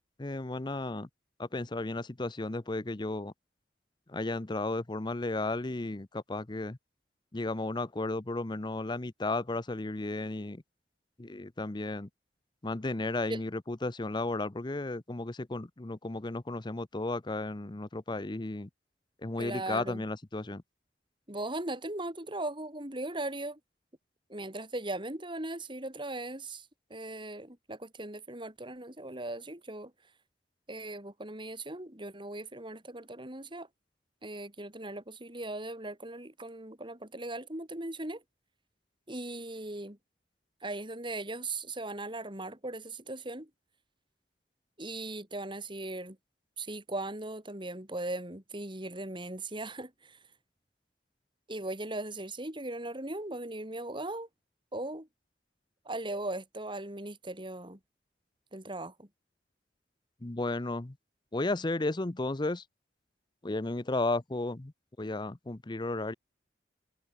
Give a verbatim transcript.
eh, van a, a pensar bien la situación después de que yo haya entrado de forma legal y capaz que llegamos a un acuerdo por lo menos la mitad para salir bien y, y también mantener ahí Yo- mi reputación laboral porque como que se con- uno- como que nos conocemos todos acá en nuestro país y es muy delicada Claro. también la situación. Vos andate más a tu trabajo, cumplí horario. Mientras te llamen, te van a decir otra vez eh, la cuestión de firmar tu renuncia. Vos le vas a decir, yo eh, busco una mediación, yo no voy a firmar esta carta de renuncia. Eh, quiero tener la posibilidad de hablar con la, con, con la parte legal, como te mencioné. Y ahí es donde ellos se van a alarmar por esa situación y te van a decir sí, cuándo, también pueden fingir demencia. Y vos ya le vas a decir, sí, yo quiero una reunión, va a venir mi abogado o alevo esto al Ministerio del Trabajo. Bueno, voy a hacer eso entonces, voy a irme a mi trabajo, voy a cumplir horario.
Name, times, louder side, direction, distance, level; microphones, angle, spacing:
voice 1, 0.2-1.1 1.4-3.3 4.1-6.8 7.3-10.6 11.2-12.1 12.6-18.7 19.2-20.6 60.2-60.9 61.3-62.6 63.4-64.7 65.0-66.1, left 2 dB, 25° left, 0.7 m, -34 dB
voice 2, 19.4-20.0 21.3-23.6 24.3-29.9 30.7-33.7 34.2-38.2 39.1-40.0 40.6-43.5 44.8-46.2 46.6-50.2 51.5-54.3 54.7-55.1 55.8-57.8 58.5-59.1, right 2 dB, 30° right, 5.2 m, -38 dB
head